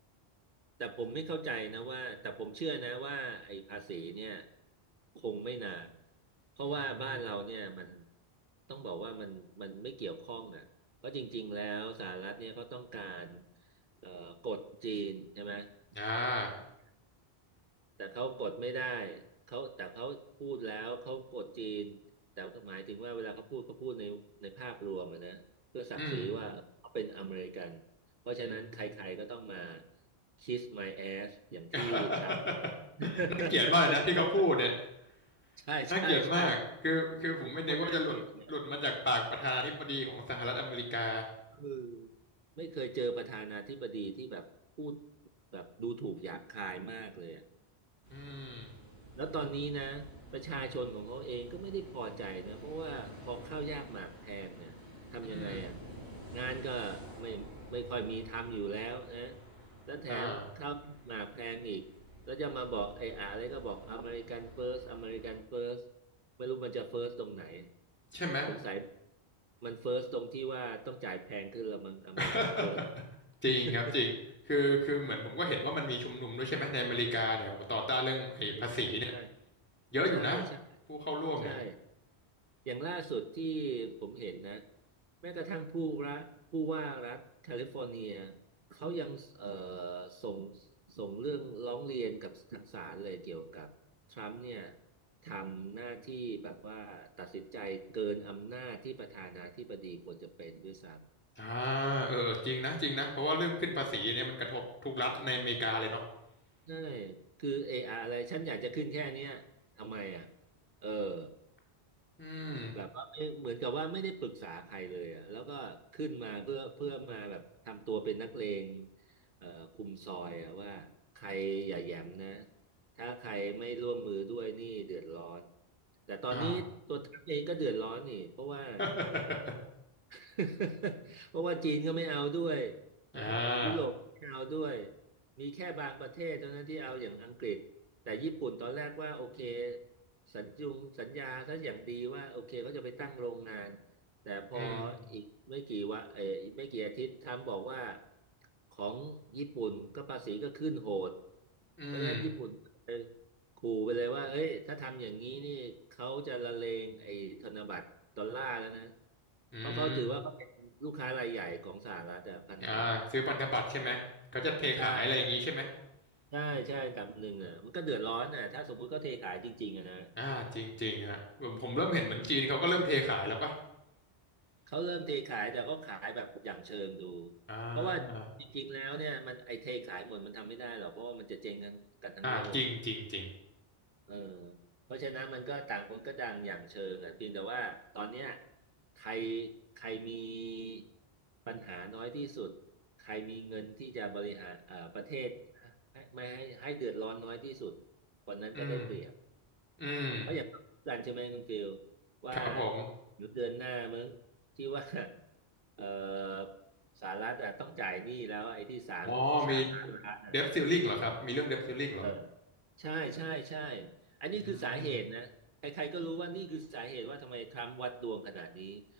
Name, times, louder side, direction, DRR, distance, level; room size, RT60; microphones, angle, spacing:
voice 1, 0.8-4.5 5.2-6.0 6.6-8.0 8.7-10.7 11.0-13.4 14.0-15.7 18.0-19.2 19.5-22.0 22.4-25.4 25.7-26.6 26.9-27.8 28.3-29.9 30.4-32.4 33.0-34.3 35.6-36.6 37.4-38.6 41.5-42.1 42.6-44.5 44.8-45.0 45.5-47.4 49.2-50.1 50.3-54.8 55.1-55.8 56.3-59.4 59.9-61.9 62.3-65.8 66.4-67.7 68.5-68.9 69.6-72.8 73.5-73.9 78.4-79.3 80.1-80.6 81.4-81.7 82.7-84.6 85.2-88.4 88.7-93.7 94.1-94.7 95.2-101.0 106.7-109.4 109.8-110.3 110.8-111.3 112.7-118.9 119.4-122.5 123.0-125.5 126.1-128.9 130.1-132.8 133.1-133.9 134.2-134.9 135.4-137.6 138.1-139.8 140.3-143.8 144.2-148.0 148.8-151.2 151.9-152.6 152.9-153.1 153.6-157.9 158.2-158.9 159.6-163.0 164.8-165.4 166.3-170.1 172.2-172.4 174.7-177.3 177.7-178.1 178.4-182.6 184.1-184.6 184.9-188.5 189.0-190.9 191.5-192.6 193.0-197.8 198.3-199.1 200.3-200.4 200.8-201.8 202.2-202.7 203.2-204.2 204.6-205.2 205.8-206.6 207.0-209.2 209.5-210.4 212.0-212.3 212.8-213.9 214.2-215.3 215.6-218.8, right 4 dB, 55° right, 10 dB, 1.2 m, -39 dB
voice 2, 16.0-16.5 26.0-26.3 31.7-32.5 33.0-33.2 33.5-34.7 35.9-36.6 36.8-38.1 38.5-41.3 48.1-48.7 55.3-55.6 60.1-60.4 68.1-68.5 72.2-72.8 73.4-74.1 74.5-79.1 79.9-80.4 80.9-81.5 101.4-106.0 112.2-112.7 126.3-126.6 128.8-129.5 133.1-133.8 144.6-144.8 151.8-152.2 159.5-160.0 162.6-164.1 164.3-165.7 170.2-173.5 177.5-178.2 182.2-183.3 198.5-198.9 199.8-200.3 202.3-202.8 209.0-209.7 210.3-212.0 214.5-214.9, equal, 10° left, 1 dB, 2.9 m, -33 dB
sound 1, 48.0-65.4, equal, 85° right, 5.3 m, -51 dB
12.5 x 10.0 x 7.6 m, 0.81 s
omnidirectional pair, 1.1 m